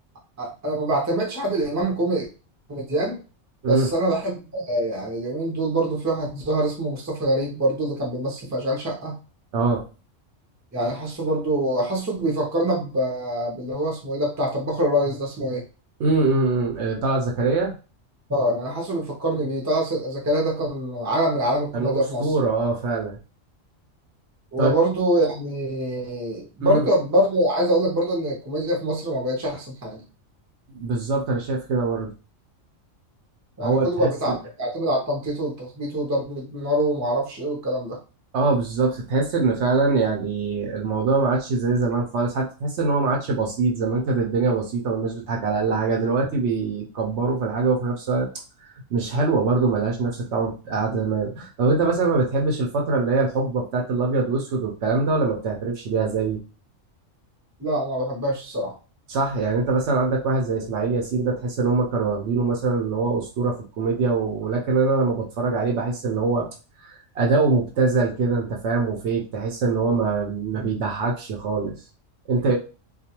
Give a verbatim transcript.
انا ما بعتمدش عادل امام كومي كوميديان. بس مم. انا بحب آه، يعني اليومين دول برضو في واحد ظهر اسمه مصطفى غريب برضو اللي كان بيمثل في اشغال شقه. اه. يعني حاسه برضو حاسه بيفكرنا ب- باللي هو اسمه ايه ده بتاع طباخ الريس ده اسمه ايه. امم طلعت زكريا. اه انا حاسه بيفكرني بيه. طه زكريا ده كان عالم من عالم كان الكوميديا في مصر. أسطورة اه فعلا. طيب. وبرضو يعني امم برضو برضو عايز اقول لك برضو ان الكوميديا في مصر ما بقتش احسن حاجه. بالظبط أنا شايف كده برضه. يعني هو كله بقى تحس بتاع- بيعتمد على التنطيط والتخبيط وضرب النار وما اعرفش ايه والكلام ده. اه بالظبط تحس ان فعلا يعني الموضوع ما عادش زي زمان خالص، حتى تحس ان هو ما عادش بسيط. زمان كانت الدنيا بسيطه والناس بتضحك على اقل حاجه، دلوقتي بيكبروا في الحاجه وفي نفس الوقت مش حلوه برضه، ملهاش نفس الطعم بتاع زمان. طب انت مثلا ما بتحبش الفتره اللي هي الحقبه بتاعت الابيض واسود والكلام ده، ولا ما بتعترفش بيها زي؟ لا انا ما بحبهاش الصراحه. صح، يعني انت مثلا عندك واحد زي اسماعيل ياسين ده، تحس ان هم كانوا واخدينه مثلا ان هو اسطوره في الكوميديا، ولكن انا لما بتفرج عليه بحس ان هو اداؤه مبتذل كده، انت فاهم، وفيك، تحس ان هو ما, ما بيضحكش خالص. انت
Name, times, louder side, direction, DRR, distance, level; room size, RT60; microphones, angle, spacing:
voice 1, 0.4-2.2 2.7-3.2 3.7-9.2 10.7-15.6 18.3-22.3 24.5-30.0 33.6-34.3 34.6-38.0 57.6-58.7 70.5-70.7, right 1 dB, 20° right, -1 dB, 0.5 m, -24 dB
voice 2, 9.5-9.8 16.0-17.7 21.7-23.2 24.6-24.7 26.6-26.8 30.7-32.1 33.6-33.9 34.3-34.4 38.3-48.3 48.9-56.4 59.1-66.5 66.8-71.7 72.3-72.6, right 3 dB, 65° right, 0 dB, 0.8 m, -23 dB
2.3 x 2.3 x 2.8 m, 0.33 s
omnidirectional pair, 1.3 m